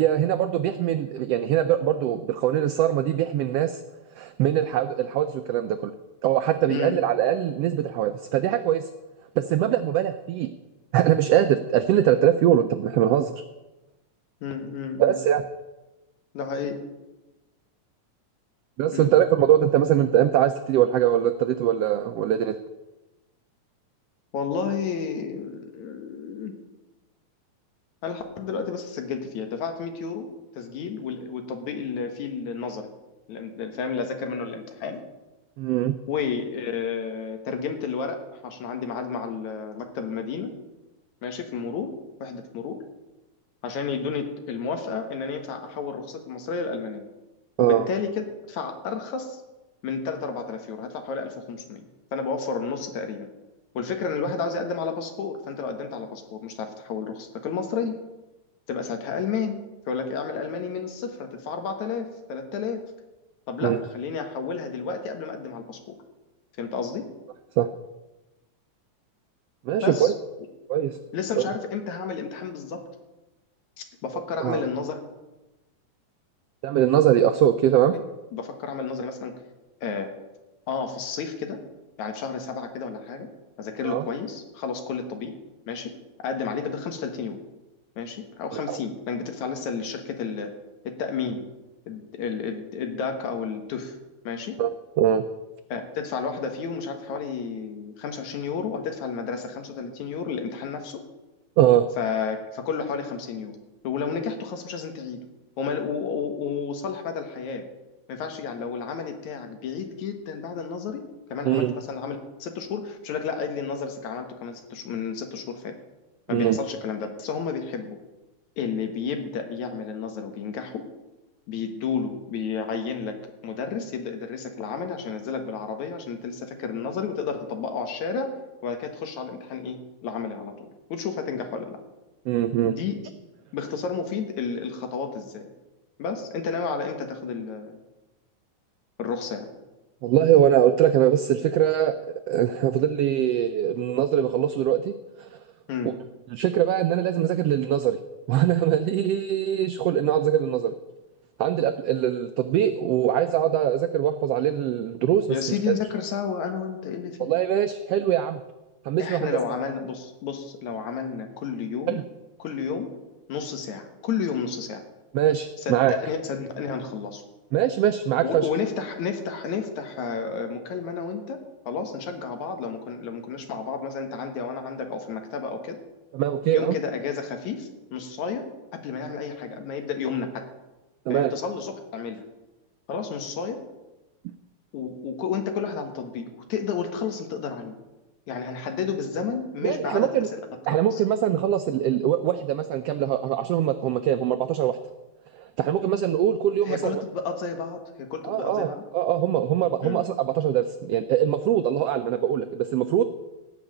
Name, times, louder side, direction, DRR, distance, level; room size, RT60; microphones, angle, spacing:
voice 1, 0.0-3.8 4.2-5.9 6.2-8.9 9.4-10.5 10.9-13.4 15.0-15.5 18.8-22.6 35.6-36.0 47.6-47.9 63.6-63.8 67.6-67.7 69.7-70.1 70.7-71.0 71.4-71.5 74.4-74.7 76.6-78.0 83.8-84.1 88.5-88.8 94.6-94.7 95.0-95.2 101.6-101.9 111.4-111.7 116.3-116.6 132.3-132.8 140.0-142.0 142.3-145.3 145.8-145.9 146.3-148.0 148.3-150.8 151.4-155.4 155.7-155.8 157.2-158.4 158.8-159.4 161.9-162.0 165.1-166.0 167.5-168.5 176.1-176.8 181.1-181.3 189.6-190.3 190.7-194.8 195.3-197.0 198.2-203.0, right 11 dB, 90° right, 10 dB, 1.4 m, -22 dB
voice 2, 14.4-15.2 16.3-16.8 18.9-19.1 24.3-26.5 28.0-30.3 30.6-32.9 33.3-35.0 36.1-40.6 41.2-41.9 42.2-42.8 43.6-47.0 47.6-49.4 49.8-51.8 52.1-53.3 53.7-58.0 58.7-59.6 59.9-62.9 63.5-65.9 66.6-67.1 69.8-70.1 71.1-72.8 73.8-75.0 78.3-79.3 79.8-80.1 80.7-81.6 82.0-83.3 83.6-85.4 85.7-85.9 86.2-87.4 88.0-90.5 90.8-91.4 91.9-94.0 94.2-94.6 95.7-101.0 102.0-103.6 103.8-105.2 105.6-107.6 108.1-111.0 111.3-115.7 116.3-118.0 118.6-120.8 121.5-123.2 123.4-128.3 128.6-130.5 130.9-131.8 132.6-133.0 133.5-135.5 136.0-137.8 139.0-139.5 145.7-145.9 155.3-157.3 159.0-162.0 162.4-162.9 163.3-164.8 165.6-167.2 168.2-175.8 176.5-178.5 178.7-180.4 181.1-182.3 182.9-183.6 184.7-187.7 188.3-190.4 190.9-191.0 196.6-198.8 199.8-200.0, left 6 dB, 75° left, 6 dB, 2.8 m, -31 dB
17.0 x 5.9 x 8.8 m, 1.1 s
omnidirectional pair, 3.4 m